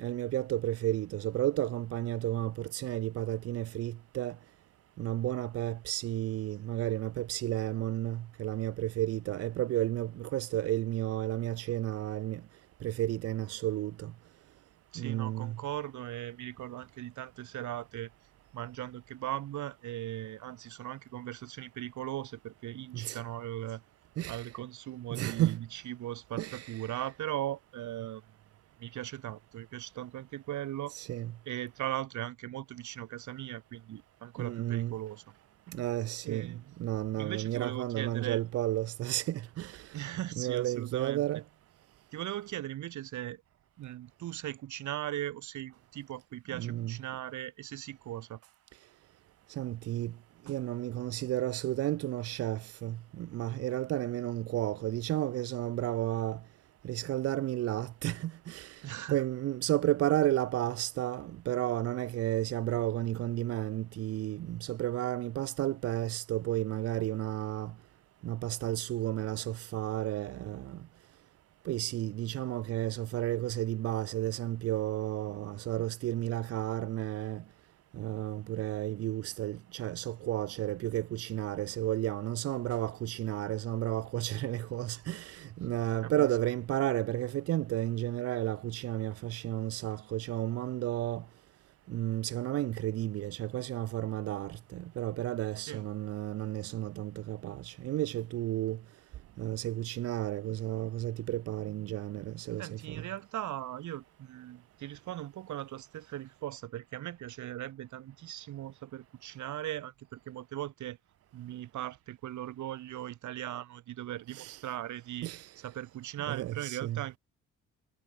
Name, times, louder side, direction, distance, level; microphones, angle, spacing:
voice 1, 0.0-4.4 5.0-12.4 12.8-14.1 15.0-15.6 22.9-23.2 24.2-24.5 25.1-25.6 26.4-27.0 30.9-31.3 34.4-34.9 35.7-41.4 46.5-47.0 49.5-50.1 50.5-56.4 56.8-67.7 68.2-70.8 71.7-77.4 77.9-91.2 91.9-98.8 99.4-103.0 114.3-114.6 115.2-115.5 116.3-117.0, right 14 dB, 55° right, 0.4 m, -32 dB
voice 2, 14.9-18.1 18.5-23.8 24.3-28.3 28.8-30.9 31.5-35.2 36.2-36.6 37.2-38.4 39.9-41.2 42.1-43.4 43.8-48.4 58.8-59.2 86.0-86.3 95.7-95.8 102.6-111.0 111.3-115.3 115.6-117.2, right 13 dB, 75° right, 1.7 m, -39 dB
cardioid pair, 90°, 30 cm